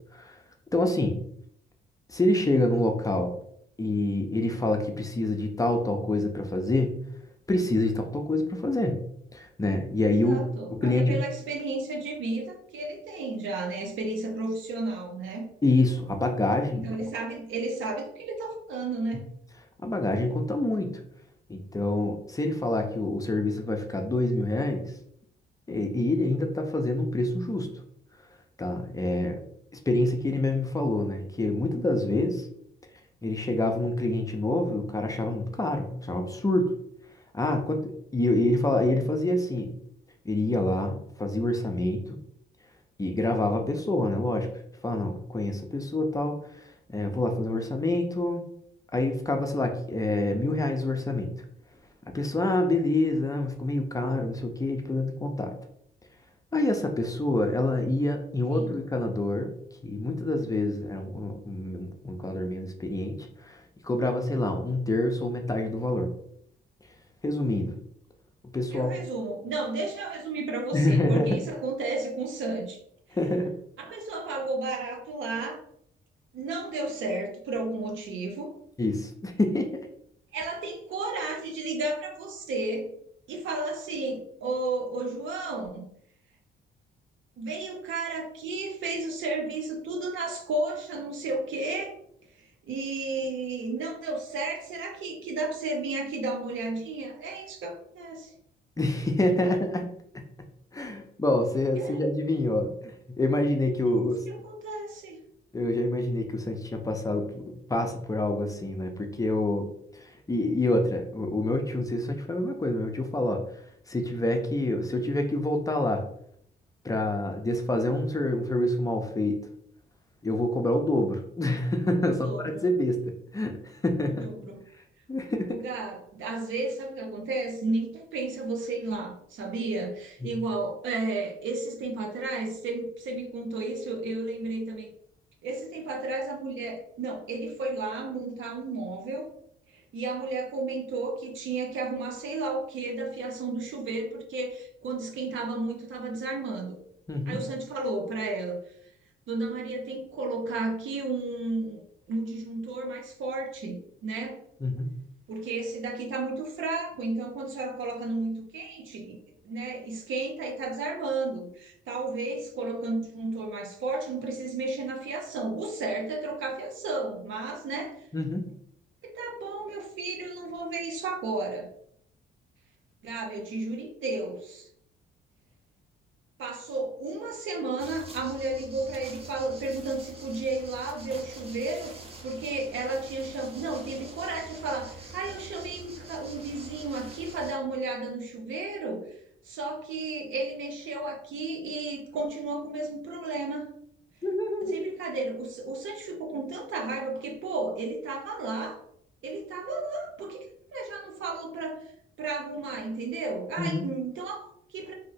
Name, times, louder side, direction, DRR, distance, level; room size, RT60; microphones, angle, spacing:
voice 1, 0.1-0.4 0.7-1.2 2.1-3.3 3.8-7.0 7.5-9.0 9.3-10.4 10.7-11.2 15.6-16.9 19.8-21.0 21.5-24.9 25.7-27.7 28.6-29.4 29.7-32.5 33.2-36.7 37.3-39.7 40.2-42.2 43.0-44.5 44.8-48.4 48.9-51.3 52.1-55.5 56.5-59.5 59.8-66.1 67.2-67.7 68.5-69.0 70.7-71.4 73.1-73.5 78.8-79.8 98.8-99.9 100.1-100.2 100.7-104.2 105.5-107.4 107.7-113.4 113.9-116.0 116.8-119.4 120.2-124.3 125.1-125.6 130.2-130.3 147.1-147.4 154.6-154.9 168.1-168.5 194.2-194.8 203.6-203.8, left 1 dB, 15° left, 4 dB, 0.5 m, -27 dB
voice 2, 10.0-15.5 16.7-19.3 58.4-58.7 68.7-72.8 73.8-75.6 76.3-78.5 80.3-82.9 83.3-85.8 87.4-91.9 92.7-98.3 99.4-99.5 101.8-102.0 104.0-105.2 122.2-122.6 124.1-124.6 125.5-134.9 135.4-139.3 139.7-146.8 147.3-148.6 149.3-151.8 152.1-154.4 155.3-159.2 159.4-168.0 169.0-171.7 173.0-174.7 176.4-181.9 182.2-189.1 189.4-193.6 194.6-198.8 199.2-200.5 200.7-201.8 202.2-204.9, right 3 dB, 80° right, 2 dB, 0.8 m, -33 dB
sound 1, 177.8-187.6, right 2 dB, 30° right, 0.7 m, -45 dB
2.7 x 2.1 x 4.0 m, 0.69 s
cardioid pair, 90°, 20 cm